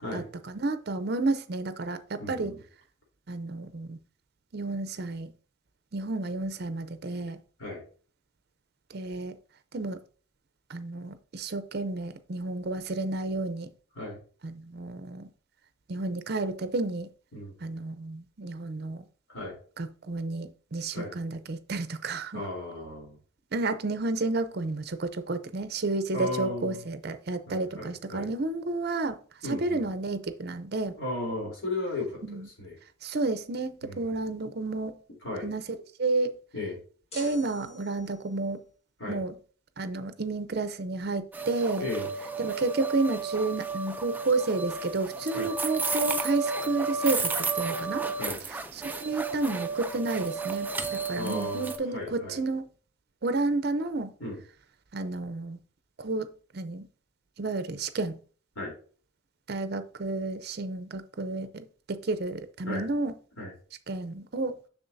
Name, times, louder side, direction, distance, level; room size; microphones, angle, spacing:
voice 1, 0.1-2.5 3.3-4.0 4.5-5.3 5.9-7.4 8.9-9.4 9.7-10.0 10.7-13.7 14.4-15.3 15.9-17.1 17.6-19.1 19.8-22.4 23.5-29.2 29.4-30.9 32.2-32.5 33.0-34.9 35.4-35.7 36.0-36.4 37.1-38.6 39.1-39.3 39.8-41.9 42.4-48.1 48.5-52.7 53.2-54.1 54.9-55.6 56.0-56.3 56.5-56.9 57.4-58.2 59.5-63.1 63.9-64.6, right 3 dB, 50° right, 0.6 m, -31 dB
voice 2, 2.2-2.6 7.6-7.8 14.0-14.2 17.3-17.5 19.3-19.5 20.9-21.1 22.3-23.2 26.1-26.8 27.5-28.3 29.4-29.9 31.0-32.2 32.6-32.7 33.8-34.2 35.2-35.5 36.5-36.8 39.0-39.2 41.8-42.1 45.3-45.5 48.2-48.4 51.2-52.4 54.2-54.4 58.6-58.7 62.7-62.8 63.4-63.5, left 2 dB, 70° left, 3.6 m, -35 dB
sound 1, 37.1-38.4, left 3 dB, 30° left, 1.2 m, -47 dB
sound 2, 41.3-51.8, right 4 dB, 10° right, 0.4 m, -32 dB
7.1 x 6.4 x 2.7 m
head